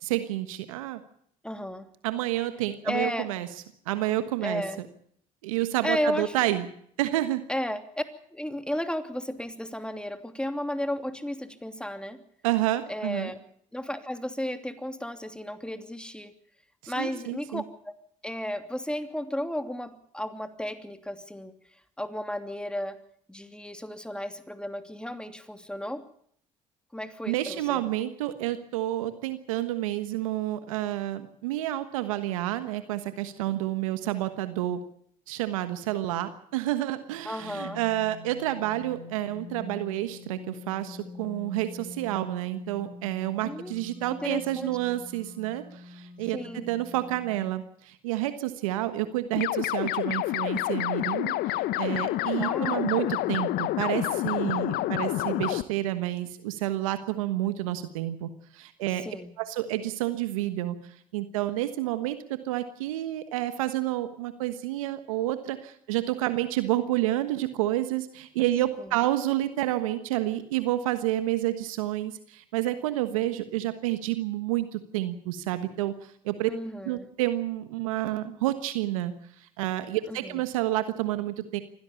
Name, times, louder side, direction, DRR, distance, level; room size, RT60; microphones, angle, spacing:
voice 1, 0.0-1.0 2.0-3.5 3.9-4.6 5.4-6.7 7.0-7.4 12.4-13.3 16.8-17.6 27.3-34.8 35.3-59.0 59.4-76.5 76.8-81.6, right 14 dB, 85° right, 10 dB, 1.3 m, -29 dB
voice 2, 1.4-1.9 2.8-3.3 4.4-4.8 5.8-6.4 7.5-8.0 8.3-12.2 12.9-13.4 13.7-16.3 16.9-18.0 18.2-21.5 22.0-23.0 23.3-26.0 26.9-27.8 37.2-37.8 43.4-43.7 44.2-44.8 46.3-46.6 52.4-53.0 59.0-59.3 68.8-68.9 76.5-77.1 80.1-80.4, left 1 dB, 5° left, 8 dB, 2.9 m, -33 dB
sound 1, 37.4-47.5, left 3 dB, 45° left, 3.4 m, -45 dB
sound 2, 49.4-55.6, left 15 dB, 65° left, 0.9 m, -28 dB
24.5 x 16.5 x 7.1 m, 0.66 s
hypercardioid pair, 60°, 17 cm